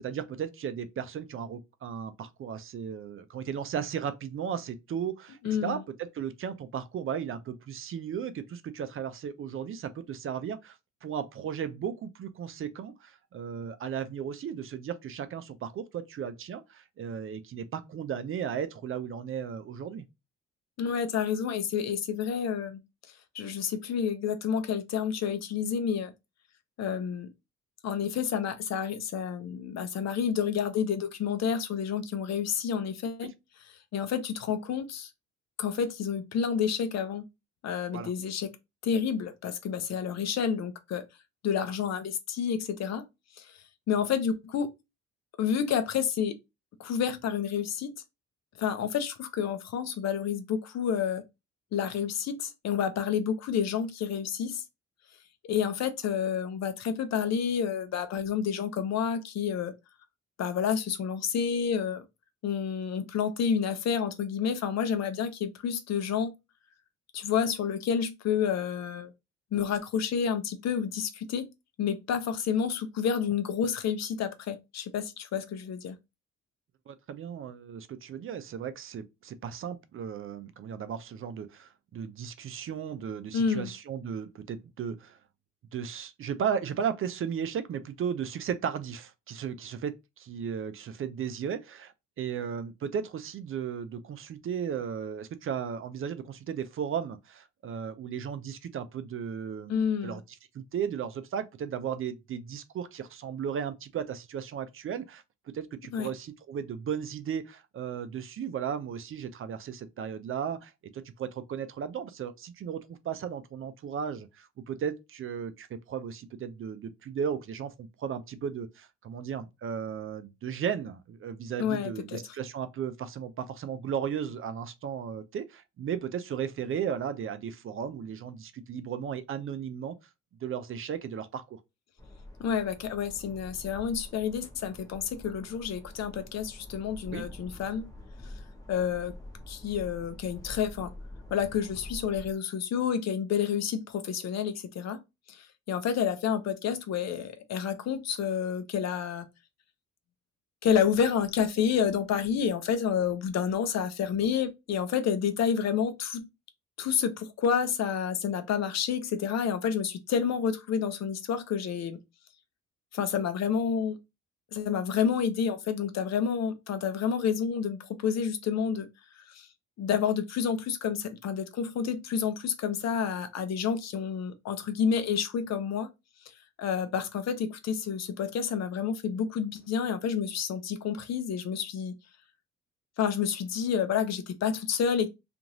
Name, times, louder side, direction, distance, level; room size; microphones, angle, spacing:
voice 1, 0.0-20.1 33.2-33.3 37.9-38.1 76.9-85.2 85.7-100.2 100.5-105.2 105.5-130.0 130.4-131.6 137.1-137.3 159.6-159.7, right 8 dB, 45° right, 0.4 m, -35 dB
voice 2, 5.4-5.8 20.8-22.8 23.3-26.1 26.8-27.3 27.8-33.3 33.6-35.1 35.6-37.2 37.6-38.5 38.8-41.0 41.4-43.0 43.4-43.6 43.9-44.7 45.4-46.4 46.8-47.9 48.6-51.2 51.7-54.6 55.4-59.7 60.4-62.0 62.4-66.3 67.1-69.1 69.5-71.5 71.8-76.0 83.3-83.7 99.7-100.2 105.9-106.1 121.6-122.2 132.4-137.9 138.7-139.1 139.5-140.9 141.3-145.0 145.3-149.2 150.6-156.3 156.8-162.0 162.9-164.0 164.5-168.9 169.3-169.5 169.8-175.9 176.6-181.9 183.0-185.1, left 7 dB, 60° left, 0.6 m, -29 dB
sound 1, 132.0-142.3, left 1 dB, 10° left, 0.8 m, -46 dB
2.9 x 2.5 x 2.6 m
cardioid pair, 90°, 30 cm